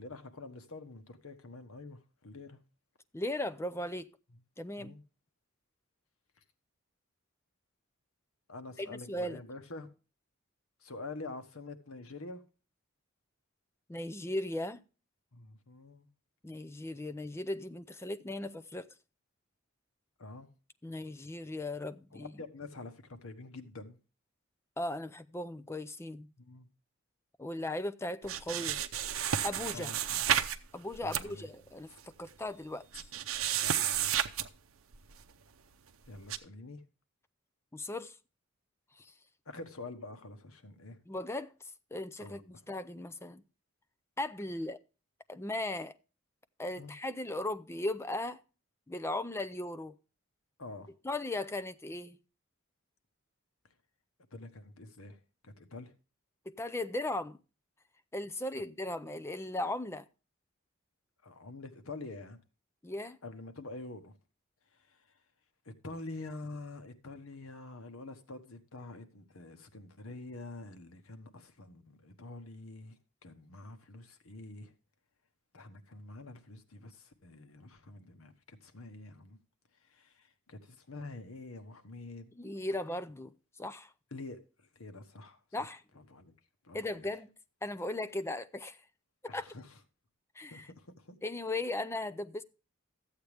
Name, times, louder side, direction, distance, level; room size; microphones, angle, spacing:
voice 1, 0.0-2.6 4.8-5.0 8.5-9.9 10.8-12.4 15.3-16.1 20.2-20.5 22.1-24.0 26.4-26.7 29.7-30.0 31.0-31.5 33.6-34.3 36.1-36.8 39.5-41.0 42.2-42.6 46.8-46.9 50.6-50.9 54.3-55.2 55.4-55.9 61.2-62.4 63.2-64.2 64.7-65.0 65.6-73.0 73.2-74.7 75.5-79.4 79.8-82.3 84.1-85.7 85.9-86.3 86.6-87.1 89.3-89.8 90.5-91.2, left 2 dB, 85° left, 1.3 m, -47 dB
voice 2, 3.1-4.1 4.6-5.0 8.8-9.4 13.9-14.8 16.4-18.9 20.8-22.3 24.8-26.3 27.4-28.8 29.4-29.9 30.7-31.9 32.2-33.0 37.7-38.1 39.0-39.1 41.1-41.5 41.9-43.4 44.2-44.8 45.3-45.9 46.6-48.4 48.9-49.9 51.0-52.2 56.5-57.4 58.1-60.1 62.8-63.2 82.3-83.3 83.6-83.9 85.5-85.8 86.7-87.3 87.6-88.8 89.2-89.5 90.4-90.7 91.2-92.4, left 1 dB, 10° left, 0.5 m, -37 dB
sound 1, 28.2-30.6 30.9-31.2 32.0-32.1 32.3-32.4 32.9-34.5 34.9-35.2 36.3-36.4, right 9 dB, 70° right, 0.7 m, -31 dB
13.0 x 8.0 x 3.4 m
head